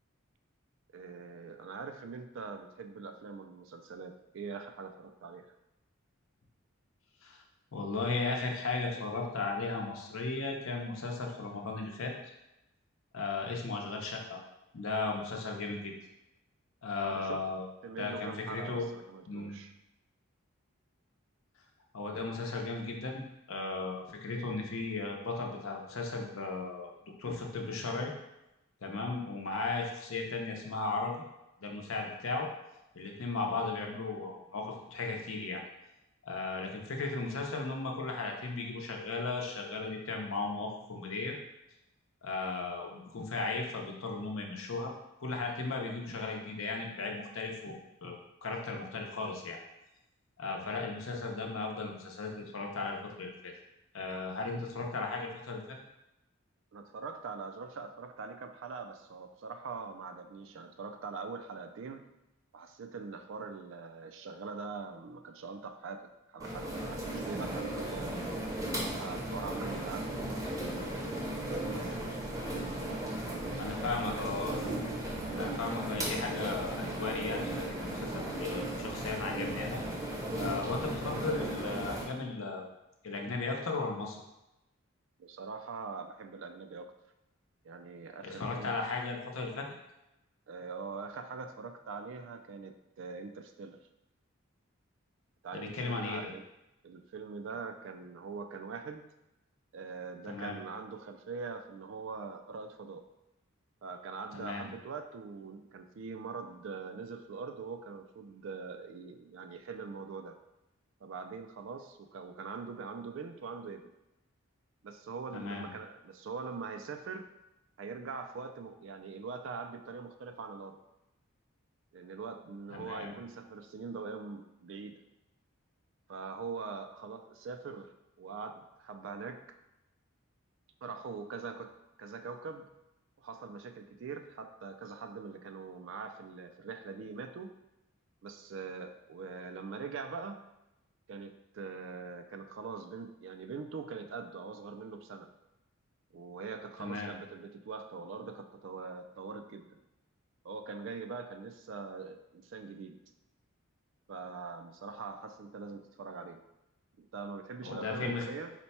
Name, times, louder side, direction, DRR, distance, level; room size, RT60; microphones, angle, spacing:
voice 1, 0.9-5.5 17.0-17.5 17.8-19.7 56.7-62.1 62.5-68.2 68.7-70.5 71.7-72.7 73.5-74.7 85.2-86.9 87.6-88.8 90.5-93.8 95.4-96.4 96.8-99.0 99.7-103.1 103.8-110.4 111.0-113.9 114.8-117.3 117.8-120.8 121.9-125.0 126.1-129.4 130.8-131.7 132.0-132.7 133.2-137.6 138.2-140.4 141.1-145.3 146.1-149.8 150.4-153.0 154.1-156.4 157.0-158.5, right 5 dB, 60° right, 8 dB, 0.3 m, -43 dB
voice 2, 7.7-12.1 13.1-14.4 14.7-15.9 16.8-17.6 18.0-18.9 19.3-19.6 21.9-28.1 28.8-31.2 31.6-32.5 32.9-35.6 36.2-41.4 42.2-44.9 45.2-47.7 48.0-49.6 50.4-53.5 53.9-55.8 73.6-74.7 75.3-79.8 80.4-82.7 83.0-84.2 88.2-89.7 95.5-96.3 100.3-100.6 104.3-104.7 115.3-115.7 122.7-123.1 146.8-147.1 157.6-158.3, left 3 dB, 75° left, 1 dB, 0.7 m, -36 dB
sound 1, 66.4-82.0, right 1 dB, 15° right, 0.6 m, -36 dB
4.3 x 2.2 x 4.2 m, 0.92 s
head